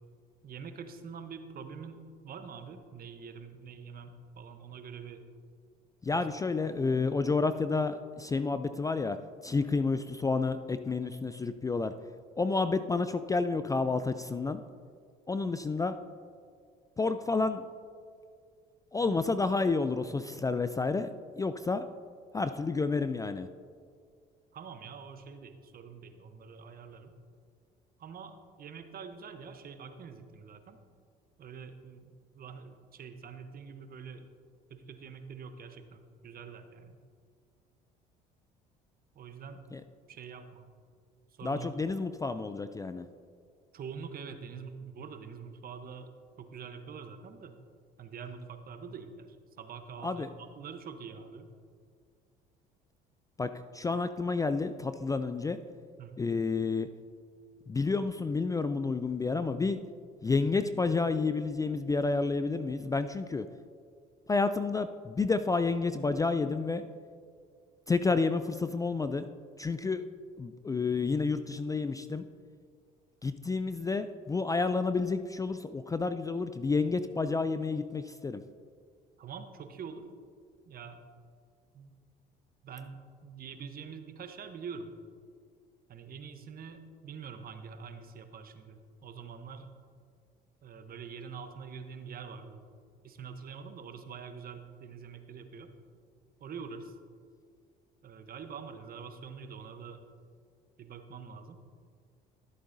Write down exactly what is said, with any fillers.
Yemek açısından bir problemin var mı abi? Neyi yerim, neyi yemem falan ona göre bir Ya abi seçenek. şöyle e, o coğrafyada şey muhabbeti var ya, çiğ kıyma üstü soğanı ekmeğin üstüne sürüp yiyorlar. O muhabbet bana çok gelmiyor kahvaltı açısından. Onun dışında pork falan olmasa daha iyi olur, o sosisler vesaire. Yoksa her türlü gömerim yani. Tamam ya o şey değil, sorun değil. Onları ayarlarım. Ama yemekler güzel ya. Şey Akdeniz iklimi zaten. Öyle zah- şey zannettiğin gibi böyle kötü kötü yemekleri yok gerçekten. Güzeller yani. O yüzden E, şey yapma. Sorun Daha çok yok. deniz mutfağı mı olacak yani? Çoğunluk evet deniz mut- bu arada deniz mutfağı da çok güzel yapıyorlar zaten de. Hani diğer mutfaklarda da iyiler. Sabah Abi kahvaltıları çok iyi abi. bak, şu an aklıma geldi tatlıdan önce. Hı. Ee, Biliyor musun bilmiyorum bunu uygun bir yer, ama bir yengeç bacağı yiyebileceğimiz bir yer ayarlayabilir miyiz? Ben çünkü hayatımda bir defa yengeç bacağı yedim ve tekrar yeme fırsatım olmadı. Çünkü e, yine yurt dışında yemiştim. Gittiğimizde bu ayarlanabilecek bir şey olursa o kadar güzel olur ki, bir yengeç bacağı yemeye gitmek isterim. Tamam çok iyi olur. Ya ben diyebileceğimiz birkaç yer biliyorum. Hani en iyisini bilmiyorum hangi hangisi yapar şimdi. O zamanlar e, böyle yerin altına girdiğim bir yer var. İsmini hatırlayamadım da orası bayağı güzel deniz yemekleri yapıyor. Oraya uğrarız. E, galiba ama rezervasyonluydu. Ona da bir bakmam lazım.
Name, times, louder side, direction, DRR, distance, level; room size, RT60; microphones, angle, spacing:
voice 1, 0.4-5.2 6.1-6.6 24.5-27.1 28.0-30.8 31.4-34.3 34.7-37.0 39.1-39.6 40.1-40.7 41.4-41.7 43.7-47.6 48.0-51.5 56.0-56.1 79.2-80.0 80.7-81.0 81.7-81.9 82.6-84.9 85.9-89.7 90.6-92.6 93.0-95.7 96.4-96.9 98.0-100.0 100.8-101.6, right 6 dB, 50° right, 8 dB, 0.9 m, -45 dB
voice 2, 6.0-9.2 9.4-11.9 12.4-14.6 15.3-16.0 17.0-17.7 18.9-21.9 22.3-23.5 39.7-39.8 41.4-43.1 50.0-50.3 53.4-55.6 56.2-56.9 57.7-59.8 60.2-63.5 64.3-66.8 67.9-69.3 69.6-70.0 70.4-72.2 73.2-78.4, left 4 dB, 15° left, 11 dB, 0.3 m, -30 dB
13.5 x 7.8 x 2.6 m, 2.1 s
supercardioid pair, 75°, 20 cm